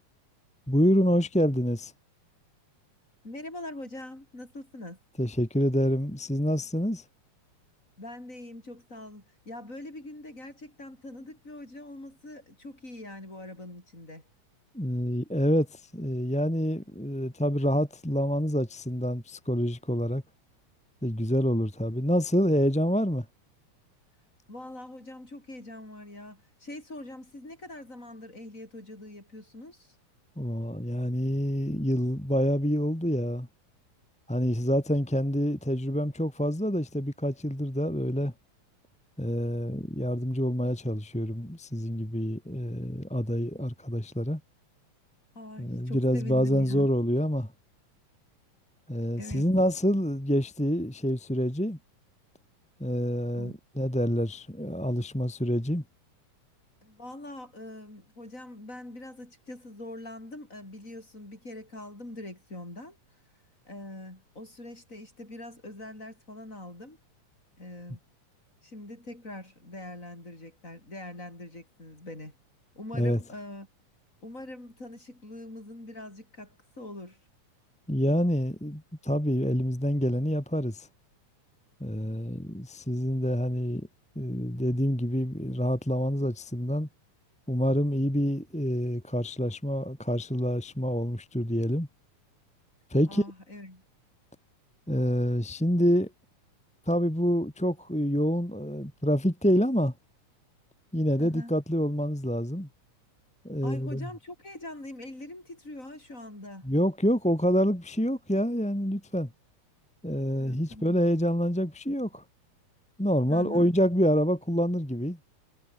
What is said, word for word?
Buyurun, hoş geldiniz. Merhabalar hocam, nasılsınız? Teşekkür ederim. Siz nasılsınız? Ben de iyiyim, çok sağ olun. Ya böyle bir günde gerçekten tanıdık bir hoca olması çok iyi yani bu arabanın içinde. Ee, Evet, e, yani e, tabii rahatlamanız açısından psikolojik olarak e, güzel olur tabii. Nasıl, heyecan var mı? Vallahi hocam çok heyecan var ya. Şey soracağım, siz ne kadar zamandır ehliyet hocalığı yapıyorsunuz? O, yani yıl bayağı bir yıl oldu ya. Hani zaten kendi tecrübem çok fazla da işte birkaç yıldır da böyle e, yardımcı olmaya çalışıyorum sizin gibi e, aday arkadaşlara. E, Ay çok Biraz sevindim bazen ya. zor oluyor ama e, Evet. sizin nasıl geçti şey süreci? Eee, ne derler, e, alışma süreci. Vallahi e, hocam ben biraz açıkçası zorlandım. E, biliyorsun bir kere kaldım direksiyondan. E, O süreçte işte biraz özel ders falan aldım. E, Şimdi tekrar değerlendirecekler, değerlendireceksiniz beni. Umarım, Evet. e, umarım tanışıklığımızın birazcık katkısı olur. Yani tabii elimizden geleni yaparız. Eee, sizin de hani e, dediğim gibi rahatlamanız açısından umarım iyi bir e, karşılaşma karşılaşma olmuştur diyelim. Peki, Ah evet. e, şimdi tabii bu çok yoğun e, trafik değil ama yine Hı de hı. dikkatli olmanız lazım. Ay hocam çok heyecanlıyım. Ellerim titriyor ha şu anda. Yok yok, o kadarlık bir şey yok ya, yani lütfen. Ee, Ha, hiç tamam. böyle heyecanlanacak bir şey yok. Hı Normal hı. oyuncak bir araba kullanır gibi.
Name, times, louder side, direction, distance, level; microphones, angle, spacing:
voice 1, 0.7-1.9 5.2-7.0 14.7-20.2 21.0-23.2 30.4-33.5 34.3-38.3 39.2-44.4 45.6-47.5 48.9-51.8 52.8-55.8 72.9-73.2 77.9-80.9 81.8-83.9 84.1-86.9 87.5-91.9 92.9-93.2 94.9-96.1 96.9-99.9 100.9-102.7 103.4-104.1 106.6-109.3 110.0-112.2 113.0-115.2, equal, 5° left, 1.5 m, -27 dB
voice 2, 3.2-5.0 8.0-14.2 24.5-29.9 45.3-46.9 49.2-49.5 53.3-53.6 56.8-63.0 63.6-67.0 67.6-68.0 68.6-72.3 72.7-73.7 74.2-77.2 93.1-93.8 101.2-101.6 103.6-106.7 110.4-111.0 113.3-113.7, left 1 dB, 25° left, 8.3 m, -43 dB
omnidirectional pair, 3.5 m